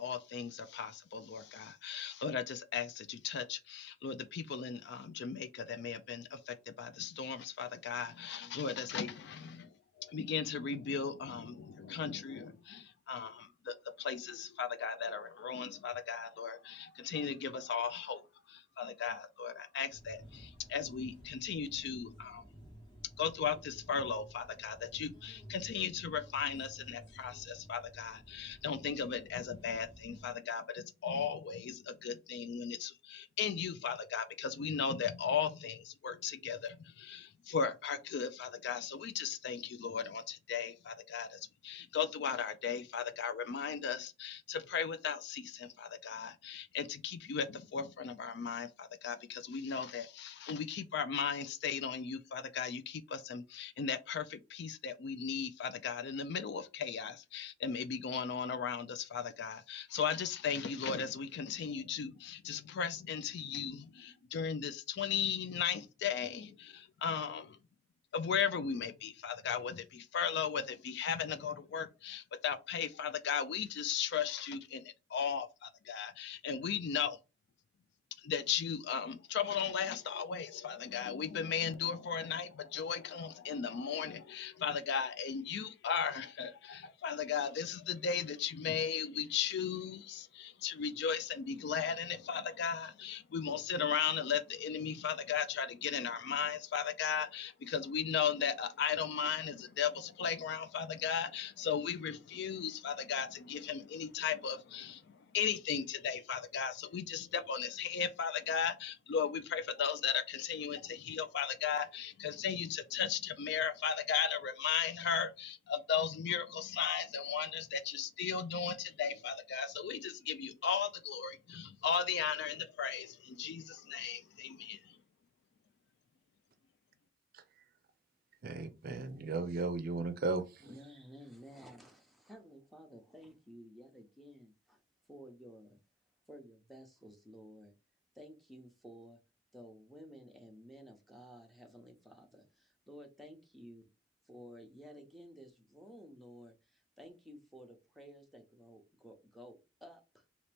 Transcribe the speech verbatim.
all things are possible, Lord God. Lord, I just ask that you touch, Lord, the people in um, Jamaica that may have been affected by the storms, Father God. Lord, as they begin to rebuild um, their country, um, the, the places, Father God, that are in ruins, Father God, Lord, continue to give us all hope, Father God. Lord, I ask that as we continue to um, go throughout this furlough, Father God, that you continue to refine us in that process, Father God. Don't think of it as a bad thing, Father God, but it's always a good thing when it's in you, Father God, because we know that all things work together for our good, Father God. So we just thank you, Lord, on today, Father God, as we go throughout our day, Father God. Remind us to pray without ceasing, Father God, and to keep you at the forefront of our mind, Father God, because we know that when we keep our mind stayed on you, Father God, you keep us in, in that perfect peace that we need, Father God, in the middle of chaos that may be going on around us, Father God. So I just thank you, Lord, as we continue to just press into you during this twenty-ninth day Um, of wherever we may be, Father God, whether it be furlough, whether it be having to go to work without pay, Father God, we just trust you in it all, Father God. And we know that you, um, trouble don't last always, Father God. Weeping may endure for a night, but joy comes in the morning, Father God. And you are, Father God, this is the day that you made. We choose to rejoice and be glad in it, Father God. We won't sit around and let the enemy, Father God, try to get in our minds, Father God, because we know that an idle mind is a devil's playground, Father God. So we refuse, Father God, to give him any type of anything today, Father God. So we just step on his head, Father God. Lord, we pray for those that are continuing to heal, Father God. Continue to touch Tamara, Father God, and remind her of those miracle signs and wonders that you're still doing today, Father God. So we just give you all the glory, all the honor, and the praise. In Jesus' name, amen. Amen. Yo, yo, you want to go? Amen. Heavenly Father, thank you yet again for your for your vessels, Lord. Thank you for the women and men of God, Heavenly Father. Lord, thank you for yet again this room, Lord. Thank you for the prayers that grow, go, go up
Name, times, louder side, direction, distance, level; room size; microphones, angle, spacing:
voice 1, 0.0-18.2 18.5-22.4 23.2-67.6 68.1-77.2 78.2-125.0, left 7 dB, 60° left, 0.3 m, -36 dB
sound 1, 19.9-30.3, equal, 25° left, 0.9 m, -55 dB
voice 2, 128.4-130.7, right 3 dB, 50° right, 0.5 m, -36 dB
voice 3, 130.6-134.8 135.1-135.8 136.3-137.7 138.1-139.2 139.5-143.9 144.2-150.2, equal, ahead, 0.7 m, -54 dB
2.9 x 2.8 x 3.3 m
head